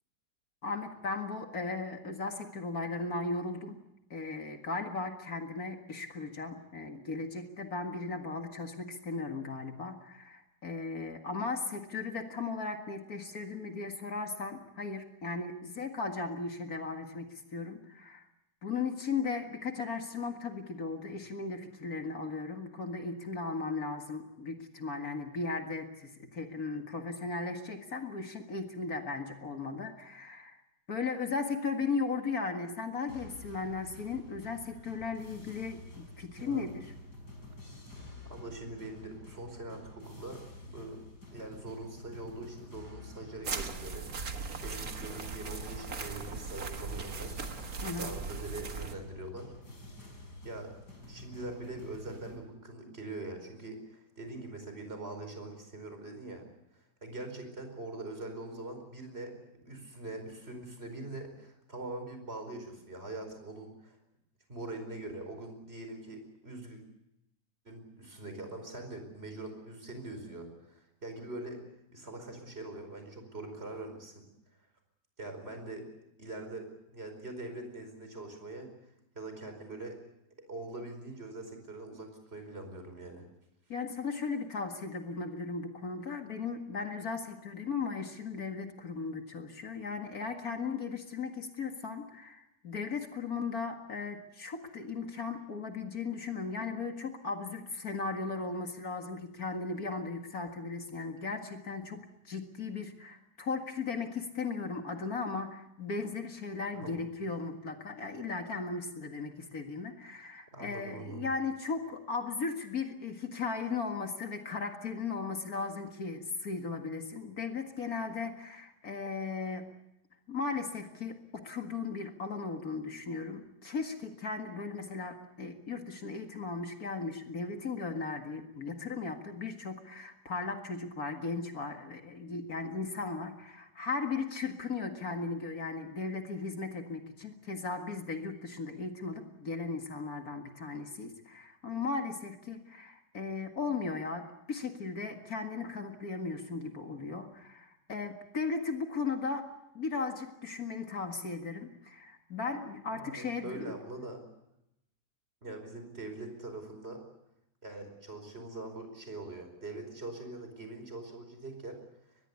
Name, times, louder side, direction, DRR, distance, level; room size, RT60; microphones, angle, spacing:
voice 1, 0.6-3.8 4.1-18.3 18.6-30.6 30.9-36.9 47.8-48.1 83.7-119.7 120.3-149.5 149.7-153.7, left 4 dB, 60° left, 5 dB, 2.3 m, -37 dB
sound 1, 33.1-52.4, left 1 dB, 80° left, 5.7 m, -49 dB
voice 2, 36.4-36.7 38.2-41.0 41.3-47.3 47.6-49.5 50.0-50.1 50.4-50.7 51.0-56.5 56.7-59.3 59.6-64.0 64.5-66.8 67.6-71.6 71.9-74.2 75.2-75.8 76.2-76.7 76.9-78.7 79.1-80.0 80.5-83.3 106.7-107.0 110.5-111.3 152.9-154.2 155.4-157.0 157.6-161.8, right 2 dB, 35° right, 6 dB, 5.1 m, -43 dB
Walking on wet and muddy marsh land with clothing rustle, 43.4-48.9, right 4 dB, 60° right, 2.1 m, -39 dB
23.5 x 20.5 x 8.4 m, 0.84 s
omnidirectional pair, 1.8 m